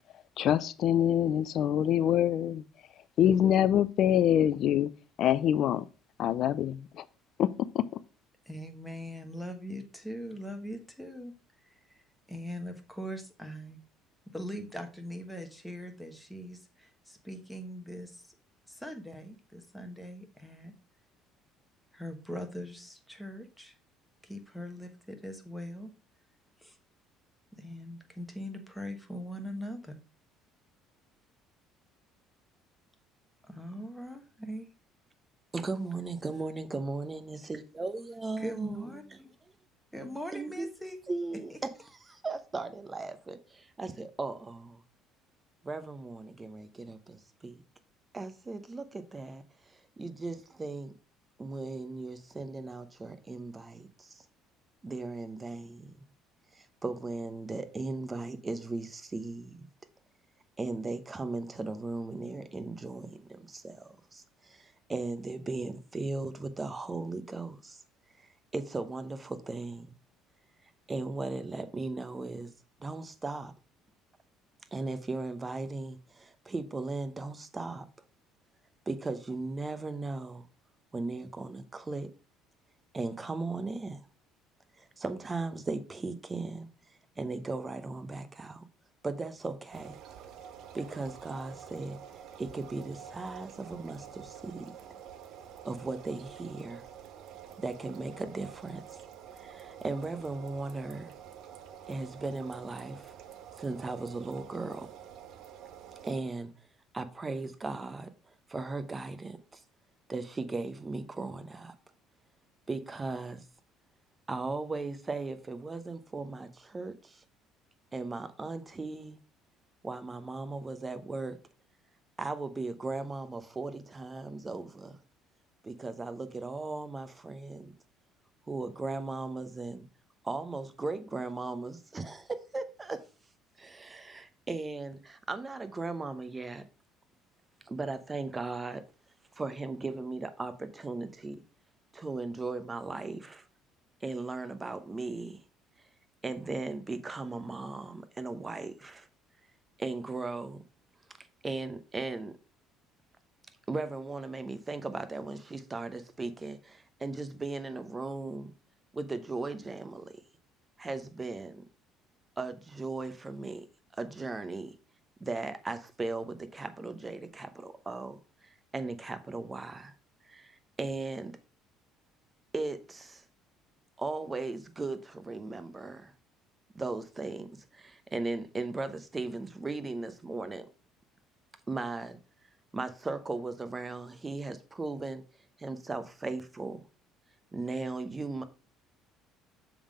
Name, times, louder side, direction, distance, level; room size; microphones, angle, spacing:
voice 1, 0.4-2.6 3.2-4.9 5.2-5.8 6.2-7.0 7.4-7.9, left 10 dB, 55° left, 0.4 m, -25 dB
voice 2, 8.5-12.0 12.3-13.8 14.3-18.3 18.7-20.7 21.9-23.8 24.2-25.9 26.6-26.8 27.5-30.0 33.4-34.7 38.4-39.3 39.9-41.0 41.5-41.6, equal, ahead, 1.2 m, -41 dB
voice 3, 35.5-38.9 40.3-40.7 41.1-41.5 41.9-44.8 45.6-47.6 48.1-50.9 51.4-54.2 54.8-56.0 56.5-59.7 60.6-67.8 68.5-69.9 70.9-72.5 72.8-73.5 74.7-77.9 78.9-80.5 80.9-82.1 82.9-84.0 84.8-86.7 87.2-88.6 89.0-89.9 90.7-94.7 95.6-96.9 97.6-98.8 99.4-101.1 101.9-103.1 103.6-104.9 106.0-106.5 106.9-109.6 110.1-111.7 112.7-113.4 114.3-117.2 117.9-119.2 119.8-121.4 122.2-125.0 125.6-127.7 128.5-129.8 130.2-133.0 133.6-136.6 137.7-138.8 139.4-141.4 141.9-143.4 144.0-145.4 146.2-149.1 149.8-150.6 151.2-152.4 153.7-158.5 158.9-160.0 160.8-161.6 162.4-163.7 164.0-164.7 165.2-169.9 170.2-171.3 172.5-173.2 174.0-176.1 176.7-180.7 181.7-182.2 182.7-185.2 185.6-186.8 187.5-188.4, right 3 dB, 20° right, 0.8 m, -37 dB
sound 1, 89.7-106.2, right 9 dB, 60° right, 0.7 m, -48 dB
7.1 x 3.8 x 4.9 m
cardioid pair, 115°, 0 cm